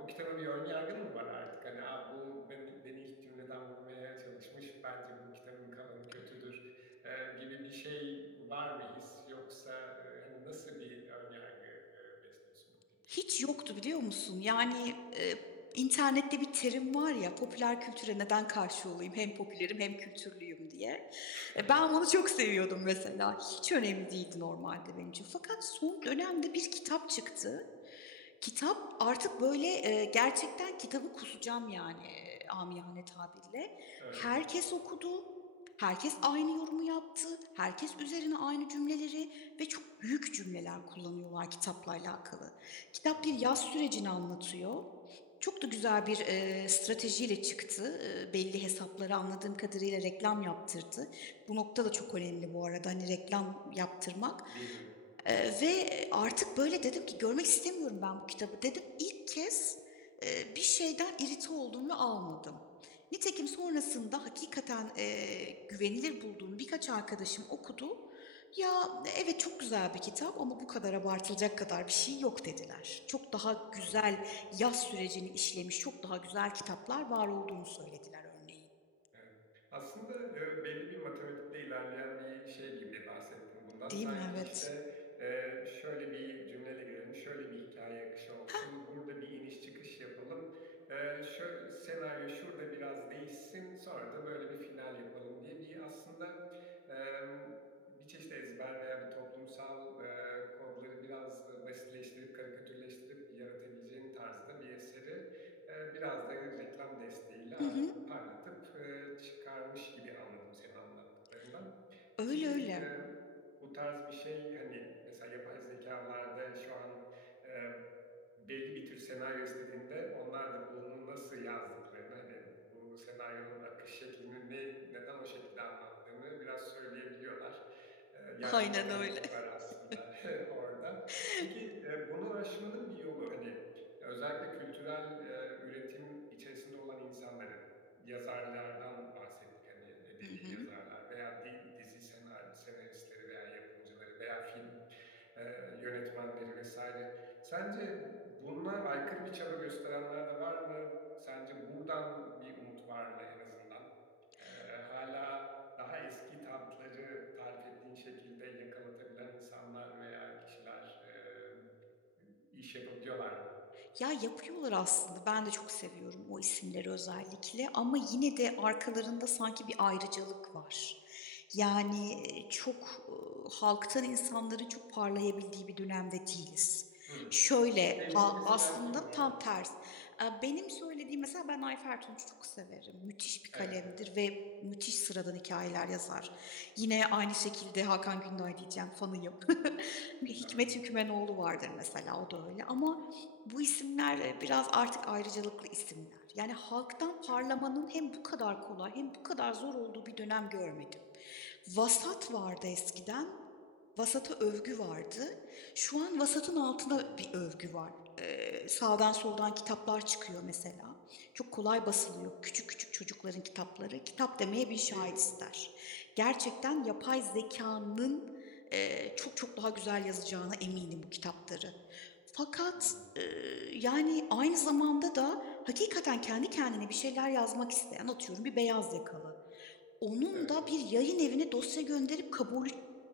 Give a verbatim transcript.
Kitaba bir ön yargın mı var artık? Hani, "A, bu beni beni ilk cümleden vurmaya çalışmış, bence bu kitabın kalanı kötüdür." eee, gibi bir şey var mı, his? Yoksa, eee, hani, nasıl bir ön yargı, eee, besliyorsun bu konuda? Hiç yoktu, biliyor musun? Yani, eee, internette bir terim var ya, "Popüler kültüre neden karşı olayım? Hem popülerim hem kültürlüyüm." diye. E, ben bunu çok seviyordum mesela. Hiç önemli değildi normalde benim için. Fakat son dönemde bir kitap çıktı. Kitap artık böyle, eee, gerçekten kitabı kusacağım yani, eee, amiyane tabirle. Evet. Herkes okudu, herkes aynı yorumu yaptı, herkes üzerine aynı cümleleri ve çok büyük cümleler kullanıyorlar kitapla alakalı. Kitap bir yaz sürecini anlatıyor. Çok da güzel bir, eee, stratejiyle çıktı. Eee, belli hesaplara anladığım kadarıyla reklam yaptırdı. Bu nokta da çok önemli bu arada, hani, reklam yaptırmak. Değil mi? Eee, ve artık böyle dedim ki, "Görmek istemiyorum ben bu kitabı." dedim. İlk kez, eee, bir şeyden irite oldum ve almadım. Nitekim sonrasında hakikaten, eee, güvenilir bulduğum birkaç arkadaşım okudu. "Ya, evet, çok güzel bir kitap ama bu kadar abartılacak kadar bir şey yok." dediler. Çok daha güzel yaz sürecini işlemiş, çok daha güzel kitaplar var olduğunu söylediler örneğin. Evet. Aslında, eee, belli bir matematikle ilerleyen bir şey gibi bahsettin bundan. Değil mi? Sanki, Evet. işte, eee, şöyle bir cümleyle girelim, şöyle bir hikâye akışı olsun, burada bir iniş çıkış yapalım, eee, şöy senaryo şurada biraz değişsin, sonra da böyle bir final yapalım diye bir aslında, emm, bir çeşit ezber veya bir toplumsal, eee, kodları biraz, ııı, basitleştirip, karikatürleştirip yaratabileceğin tarzda bir eseri, eee, biraz da reklam desteğiyle Hı hı. aslında parlatıp, eee, çıkarmış gibi anladım senin anlattıklarından. Öyle, Ki, öyle. eee, bu tarz bir şey, hani, mesela yapay zekâlarda şu an, eee, belli bir tür senaryo istediğinde onlar da bunu nasıl yazdıklarını, hani, bu senaryonun akış şeklini ne neden o şekilde anlattığını biraz söyleyebiliyorlar. Eee, yani Aynen öyle. matematik var aslında orada. Peki, eee, bunu aşmanın bir yolu, hani, özellikle kültürel, eee, üretim içerisinde olan insanların, yazarlardan bahsettik, hani, Hı edebi hı. yazarlar veya di dizi senar senaristleri veya yapımcıları veya film, eee, yönetmenleri vs. Sence buna aykırı bir çaba gösterenler de var mı? Sence buradan bir umut var mı en azından? Eee, hâlâ daha eski tatları tarif ettiğin şekilde yakalatabilen insanlar veya kişiler, emm, iş yapabiliyorlar mı? Ya, yapıyorlar aslında. Ben de çok seviyorum o isimleri özellikle ama yine de arkalarında sanki bir ayrıcalık var. Yani, eee, çok, ııı, halktan insanların çok parlayabildiği bir dönemde değiliz. Hımm. Şöyle, Sevdiğin a isimler aslında kimler? tam tersi. Aaa, benim söylediğim mesela ben Ayfer Tunç'u çok severim. Müthiş bir Evet. kalemdir ve müthiş sıradan hikâyeler yazar. Yine aynı şekilde Hakan Günday diyeceğim, fanıyım. Hikmet Tamam. Hükümenoğlu vardır mesela, o da öyle ama bu isimler, eee, biraz artık ayrıcalıklı isimler. Yani halktan parlamanın hem bu kadar kolay hem bu kadar zor olduğu bir dönem görmedim. Vasat vardı eskiden, vasata övgü vardı. Şu an vasatın altında bir övgü var. Eee, sağdan soldan kitaplar çıkıyor mesela. Çok kolay basılıyor küçük küçük çocukların kitapları. Kitap demeye bin Değil şahit mi? ister. Gerçekten yapay zekânın, eee, çok çok daha güzel yazacağına eminim bu kitapları. Fakat, eee, yani aynı zamanda da hakikaten kendi kendine bir şeyler yazmak isteyen, atıyorum bir beyaz yakalı, onun Evet. da bir yayın evine dosya gönderip kabulü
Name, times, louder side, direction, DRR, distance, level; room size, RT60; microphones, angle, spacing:
voice 1, 0.0-12.6 13.4-13.5 21.3-21.8 34.0-34.4 43.1-43.2 51.8-52.0 54.5-54.9 73.7-74.0 79.1-97.5 97.9-107.8 108.1-111.0 111.3-113.1 113.6-117.8 118.4-129.0 129.3-133.6 134.0-137.6 137.9-150.9 151.2-153.8 154.4-155.5 155.8-161.7 162.2-163.5 177.1-177.4 178.0-179.3 183.5-183.8 190.3-190.6 197.3-197.4 206.9-207.1 214.9-215.1 222.7-223.1 230.3-230.5, right 1 dB, 40° right, 2 dB, 1.4 m, -46 dB
voice 2, 13.1-15.4 15.7-28.7 29.0-35.2 35.8-44.8 45.1-54.8 55.2-62.6 63.2-78.7 83.9-84.7 88.5-88.7 107.6-107.9 112.2-112.8 128.4-129.2 131.1-131.5 140.2-140.7 154.4-154.6 163.9-184.3 184.6-189.3 189.8-200.9 201.2-203.4 204.0-207.9 208.2-212.6 212.9-215.1 215.5-232.7, left 6 dB, 45° left, 11 dB, 0.3 m, -36 dB
10.0 x 7.0 x 6.5 m, 2.5 s
head